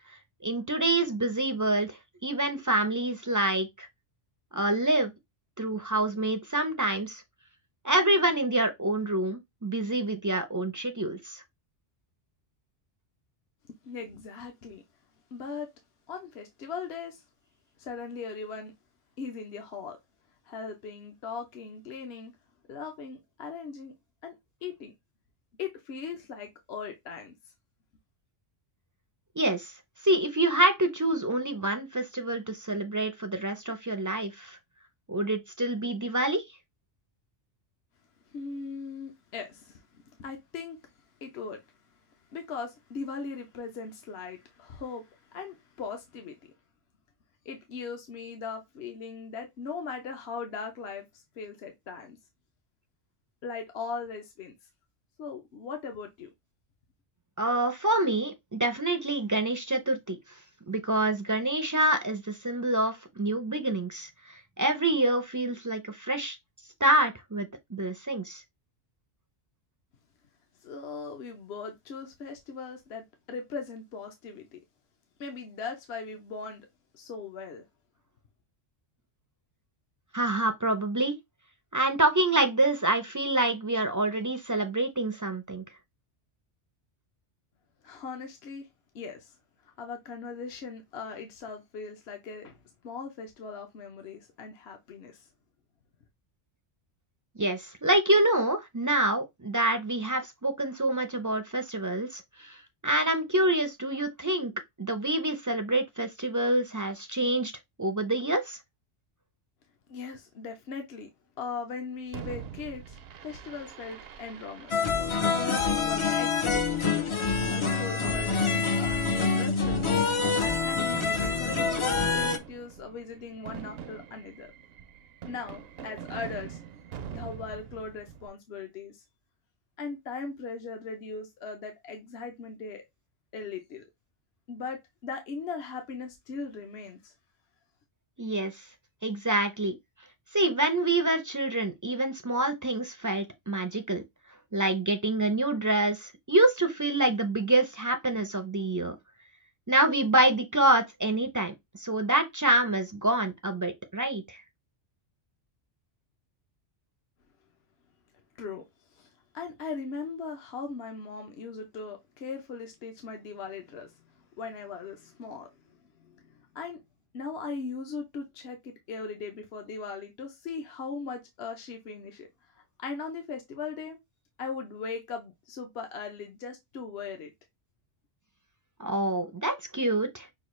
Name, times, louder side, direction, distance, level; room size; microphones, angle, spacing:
voice 1, 0.4-3.9 4.5-5.1 5.6-7.2 7.8-11.4 29.4-29.7 30.0-34.6 35.1-36.4 57.4-60.2 60.7-66.4 66.8-68.4 80.1-81.1 81.7-85.6 97.4-102.6 102.8-104.5 104.8-107.5 107.8-108.6 138.2-138.6 139.0-139.8 140.3-144.0 144.5-149.0 149.7-154.4 178.8-180.3, right 1 dB, 25° right, 0.4 m, -27 dB
voice 2, 13.8-14.8 15.3-15.7 16.1-17.2 17.8-18.7 19.2-20.0 20.5-22.3 22.7-23.9 24.2-24.4 24.6-24.9 25.6-27.3 38.3-40.8 41.2-41.6 42.3-46.4 47.5-51.1 51.4-52.2 53.4-54.6 55.2-56.3 70.6-74.6 75.2-76.7 76.9-77.6 87.8-88.7 88.9-89.4 89.6-92.6 92.8-95.3 109.9-111.1 111.4-113.0 113.2-114.8 115.4-116.9 117.5-119.9 120.5-124.5 125.3-126.6 127.1-129.0 129.8-132.8 133.3-133.8 134.5-137.1 158.4-158.6 158.9-165.6 166.0-166.8 167.1-172.3 172.8-174.0 174.4-177.3, left 5 dB, 65° left, 1.0 m, -39 dB
Fireworks, 112.1-128.3, right 8 dB, 65° right, 0.8 m, -43 dB
sound 1, 114.7-122.4, left 5 dB, 40° left, 0.4 m, -26 dB
6.2 x 2.4 x 3.1 m
omnidirectional pair, 1.2 m